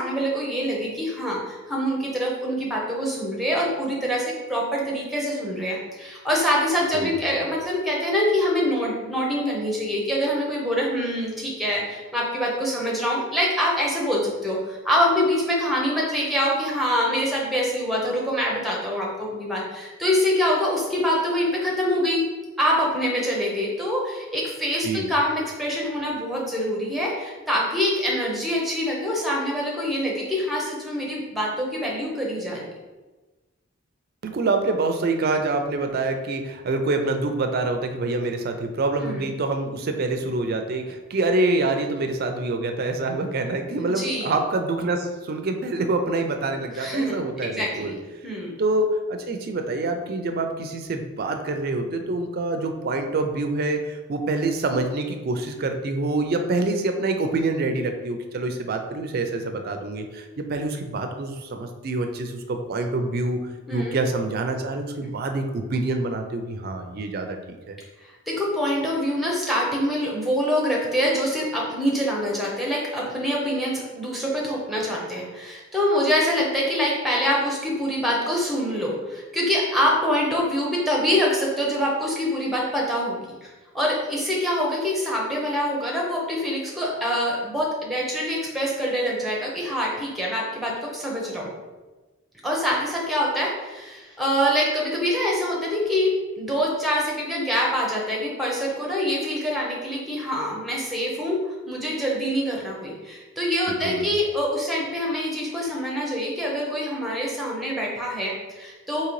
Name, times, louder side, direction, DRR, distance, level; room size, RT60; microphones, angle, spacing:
voice 1, 0.0-22.2 22.6-32.7 39.0-39.3 43.8-44.3 46.7-47.2 47.4-48.0 48.2-48.5 63.7-64.0 68.0-83.5 83.7-91.5 92.4-96.1 96.4-109.0, equal, ahead, -3 dB, 0.7 m, -25 dB
voice 2, 34.2-47.9 48.6-63.4 63.7-67.8 103.8-104.1, right 2 dB, 45° right, 5 dB, 0.4 m, -26 dB
3.7 x 2.8 x 3.1 m, 1.2 s
head